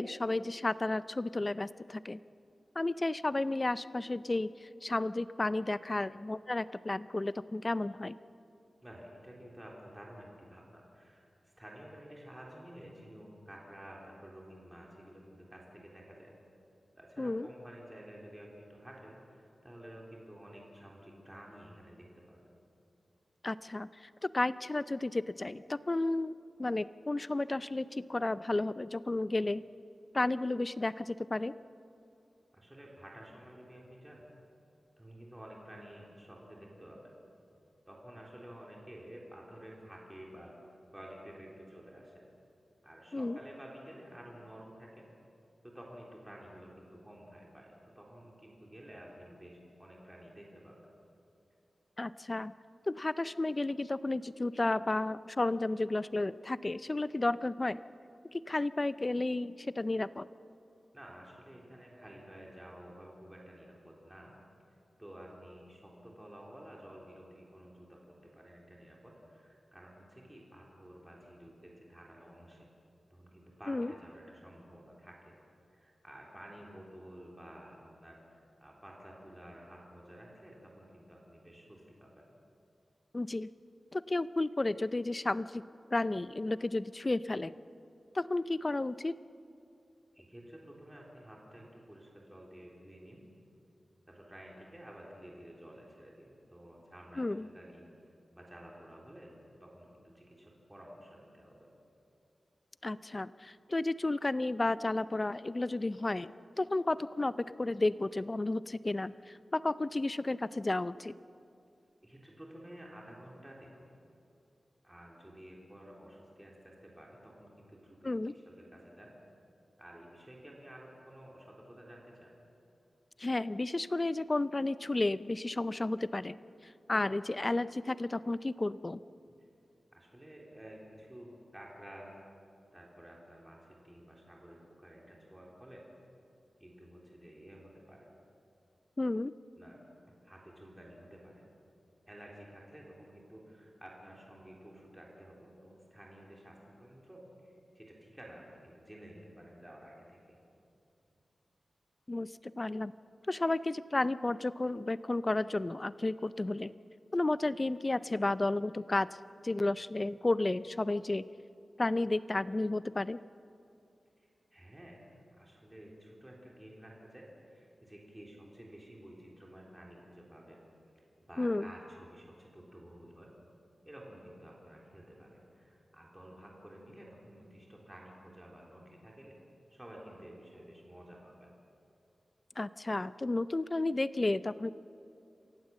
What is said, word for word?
সবাই যে সাঁতার আর ছবি তোলায় ব্যস্ত থাকে। আমি চাই সবাই মিলে আশপাশের যেই সামুদ্রিক পানি দেখার মজার একটা প্ল্যান করলে তখন কেমন হয়? বাহ! এটা কিন্তু আপনার দারুণ একটি ভাবনা। স্থানীয় গাইডের সাহায্য নিলে ঝিনুক, কাঁকড়া, তারপর রঙিন মাছ এগুলো কিন্তু কাছ থেকে দেখা যায়। তাছাড়া হুম। কম পানির জায়গায় যদি আপনি একটু হাঁটেন, তাহলেও কিন্তু অনেক সামুদ্রিক প্রাণী এখানে দেখতে পাবেন। আচ্ছা। তো গাইড ছাড়া যদি যেতে চাই, তখন মানে কোন সময়টা আসলে ঠিক করা ভালো হবে? যখন গেলে প্রাণীগুলো বেশি দেখা যেতে পারে? আসলে ভাটার সময় যদি আপনি যান, তখন কিন্তু অনেক প্রাণী সহজে দেখতে পাবেন। তখন আসলে অনেকে পাথরের ফাঁকে বা টয়লেটে একটু চলে আসেন। আর হুম। সকালে বা বিকেলে আরো নরম থাকে। তো তখন একটু প্রাণীগুলো কিন্তু কম ভয় পায়। তো তখন কিন্তু গেলে আপনি বেশ অনেক প্রাণী দেখতে পাবেন। আচ্ছা। তো ভাটার সময় গেলে কি তখন এই যে জুতা বা সরঞ্জাম যেগুলো আসলে থাকে, সেগুলো কি দরকার হয়? নাকি খালি পায়ে গেলেই সেটা নিরাপদ? না আসলে এখানে খালি পায়ে যাওয়া ওভাবে খুব একটা নিরাপদ না। তো আপনি শক্ত তলাওয়ালা জলবিরোধী কোনো জুতা পরতে পারেন, এটা নিরাপদ। কারণ হচ্ছে কি পাথর বা ঝিনুকের যে ধারালো অংশে তখন কিন্তু পা হুম। কেটে যাওয়ার একটা সম্ভাবনা থাকে। আর পানির বোতল বা আপনার আ পাতলা তুলার হাত মোজা রাখলে তখন কিন্তু আপনি বেশ স্বস্তি পাবেন। জি। তো কেউ ভুল করে যদি এই যে সামুদ্রিক প্রাণী এগুলোকে যদি ছুঁয়ে ফেলে, তখন কি করা উচিত? এক্ষেত্রে প্রথম এ আপনি হাতটা একটু পরিষ্কার জল দিয়ে ধুয়ে নিন। তারপর প্রাণীটিকে আবার ধীরে, ধীরে জলে ছেড়ে দিন। তো চামড়ায় হুম। চুলকানি বা জ্বালা-পোড়া হলে তখন কিন্তু চিকিৎসকের পরামর্শ নিতে হবে। আচ্ছা। তো এই যে চুলকানি বা জ্বালাপোড়া এগুলো যদি হয়, তখন কতক্ষণ অপেক্ষা করে দেখবো যে বন্ধ হচ্ছে কিনা? বা কখন চিকিৎসকের কাছে যাওয়া উচিত? এক্ষেত্রে প্রথম এ আধা ঘন্টা দেখুন। আর যদি এরপর অস্বস্তি আস্তে, আস্তে বাড়ে তখন কিন্তু দ্রুত হুম। চিকিৎসকের কাছে যান। আর এই বিষয়ে কি আপনি আরো কোনো সতর্কতা জানতে চান? হ্যাঁ, বিশেষ করে এই যে কোন প্রাণী ছুলে বেশি সমস্যা হতে পারে? আর এই যে অ্যালার্জি থাকলে তখন কি করব? আসলে অ্যা কিছু কাঁকড়া, তারপরে আপনার মাছের ডিম বা সাগরের পোকার এটা ছোঁয়ার ফলে কিন্তু হচ্ছে যে ইয়ে হতে পারে, হুম। আপনার হাতে চুলকানি হতে পারে। অ্যালার্জি থাকলে তখন কিন্তু আপনার সঙ্গে একটু ওষুধ রাখতে হবে এবং স্থানীয় যে স্বাস্থ্যকেন্দ্র সেটার ঠিকানা আপনি কিন্তু জেনে নিতে পারেন যাওয়ার আগে থেকেই। বুঝতে পারলাম। তো সবাইকে যে প্রাণী পর্যবেক্ষণ করার জন্য আগ্রহী করতে হলে কোনো মজার গেম কি আছে বা দলগত কাজ যেগুলো আসলে করলে সবাই যে প্রাণী দেখতে আগ্রহী হতে পারে? হ্যাঁ, আসলে ছোট একটা গেম রাখা যায় যে কে সবচেয়ে বেশি বৈচিত্র্যময় প্রাণী খুঁজে পাবে বা হুম। কার ছবি সবচেয়ে তথ্যবহুল হয়। এরকম কিন্তু আপনারা খেলতে পারেন। আর দল ভাগ করে নিলে তখন নির্দিষ্ট প্রাণী খোঁজা বা নোট লেখা গেলে সবাই কিন্তু এ বিষয়ে বেশ মজা পাবেন। আচ্ছা। তো নতুন প্রাণী দেখলে তখন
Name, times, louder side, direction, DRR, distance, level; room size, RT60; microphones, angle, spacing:
voice 1, 0.0-2.2 2.8-8.1 17.2-17.5 23.4-26.3 26.6-29.6 30.1-31.5 43.1-43.4 52.0-52.5 52.9-57.8 58.3-60.3 73.7-73.9 83.1-83.5 83.9-85.6 85.9-87.5 88.1-89.1 97.2-97.5 102.8-107.3 107.6-109.1 109.5-111.1 118.0-118.3 123.2-126.4 126.9-129.0 139.0-139.3 152.1-152.3 152.6-152.9 153.3-156.7 157.1-159.1 159.4-161.2 161.8-163.2 171.4-171.7 182.6-184.7, left 2 dB, 30° left, 15 dB, 0.5 m, -32 dB
voice 2, 8.8-16.3 17.0-22.4 32.5-34.3 35.0-37.2 37.9-40.5 40.9-42.2 42.8-45.1 45.6-50.8 60.9-64.3 64.7-72.7 73.1-75.4 75.7-82.3 90.1-93.2 94.1-97.8 98.3-99.3 99.6-101.7 112.0-113.9 114.8-118.1 118.4-118.5 118.7-119.1 119.8-122.3 129.3-129.4 129.9-132.1 132.7-135.8 136.6-138.1 139.6-139.8 140.2-141.4 142.1-150.4 164.2-170.6 171.3-173.3 173.8-179.4 179.7-181.5, equal, 10° right, -3 dB, 3.5 m, -52 dB
27.0 x 16.0 x 7.5 m, 2.6 s
wide cardioid pair, 125°, 0 cm